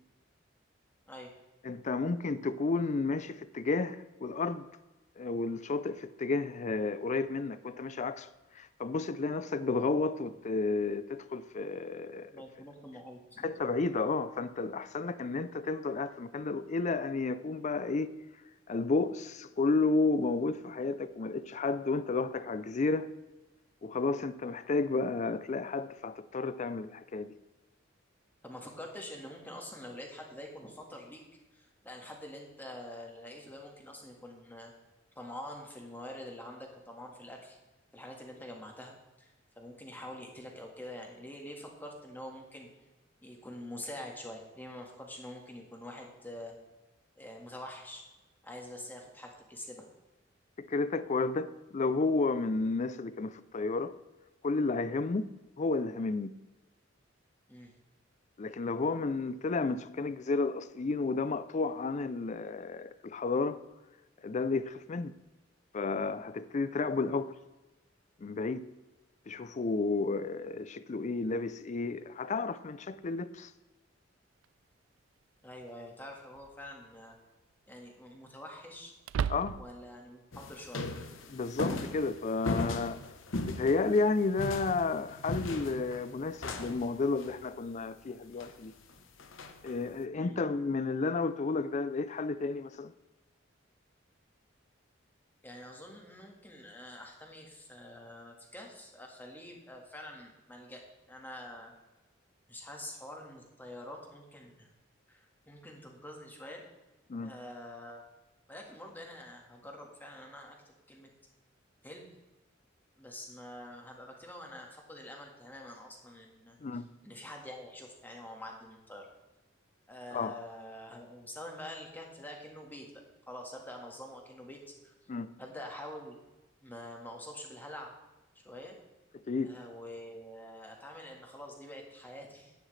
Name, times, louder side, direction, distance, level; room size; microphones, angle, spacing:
voice 1, 1.6-4.7 5.2-8.3 8.5-12.4 13.4-18.1 18.7-23.1 23.8-27.3 50.6-54.0 54.4-55.3 55.6-56.3 58.4-63.6 64.2-65.1 65.7-67.3 68.2-68.6 69.3-73.5 79.3-79.6 81.3-83.0 83.5-88.7 89.6-92.9 107.1-107.3 116.6-116.9 120.1-120.4 125.1-125.3 129.3-129.5, left 3 dB, 40° left, 0.4 m, -32 dB
voice 2, 12.3-13.5 28.4-31.2 31.5-34.7 35.1-37.6 37.9-39.3 39.6-42.7 43.2-46.5 47.2-48.0 48.4-49.8 57.5-57.7 75.4-77.2 77.7-78.9 79.5-80.8 90.2-90.4 95.4-100.8 101.1-101.7 102.5-104.7 105.1-106.6 107.2-108.0 108.5-110.6 110.9-111.1 111.8-112.1 113.0-119.1 119.9-122.9 123.3-124.9 125.4-126.2 126.6-127.9 128.4-128.8 129.4-132.5, left 1 dB, 10° left, 1.6 m, -46 dB
sound 1, 74.4-74.5 76.3-76.8 77.1-77.2 79.0-79.9, right 8 dB, 80° right, 0.3 m, -34 dB
sound 2, 80.3-87.4 88.4-88.5 88.9-89.0 89.2-89.8, left 2 dB, 85° left, 0.9 m, -38 dB
11.0 x 9.3 x 3.2 m
head